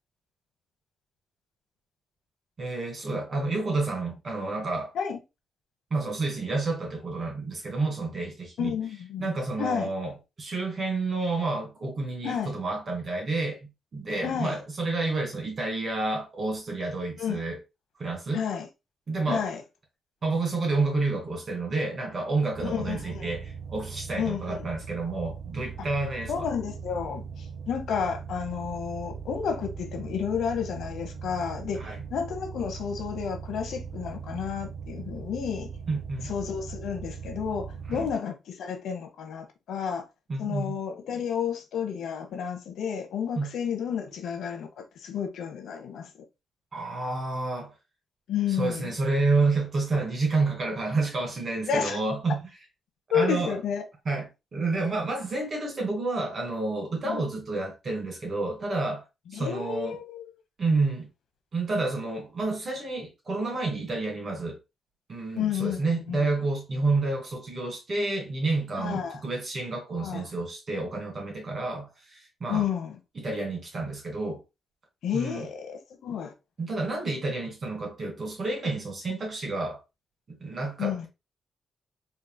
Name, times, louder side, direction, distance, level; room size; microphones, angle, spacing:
voice 1, 2.6-4.9 5.9-8.7 9.2-10.1 10.4-13.6 13.9-17.6 18.0-18.5 19.1-19.5 20.2-26.5 31.8-32.0 35.9-36.3 37.9-38.1 40.3-40.8 43.4-43.5 46.7-47.7 48.6-52.4 53.1-53.6 54.1-59.0 59.3-60.0 60.6-61.1 61.5-64.6 65.1-72.7 73.1-74.4 75.1-75.5 76.6-79.8 80.3-81.1, right 3 dB, 45° right, 2.2 m, -29 dB
voice 2, 8.6-9.3 9.6-9.9 12.2-12.6 14.2-14.6 17.2-17.4 18.3-18.7 19.3-19.6 22.6-23.3 24.2-24.7 26.3-35.7 36.2-40.1 40.4-46.1 48.3-48.9 51.7-52.0 53.1-53.8 57.0-57.2 59.3-60.2 65.4-66.3 68.8-69.2 70.0-70.2 72.5-73.0 75.0-76.3 80.8-81.1, left 7 dB, 85° left, 0.9 m, -31 dB
sound 1, 22.5-38.1, right 6 dB, 90° right, 0.9 m, -39 dB
4.2 x 3.8 x 2.2 m
cardioid pair, 100°, 0 cm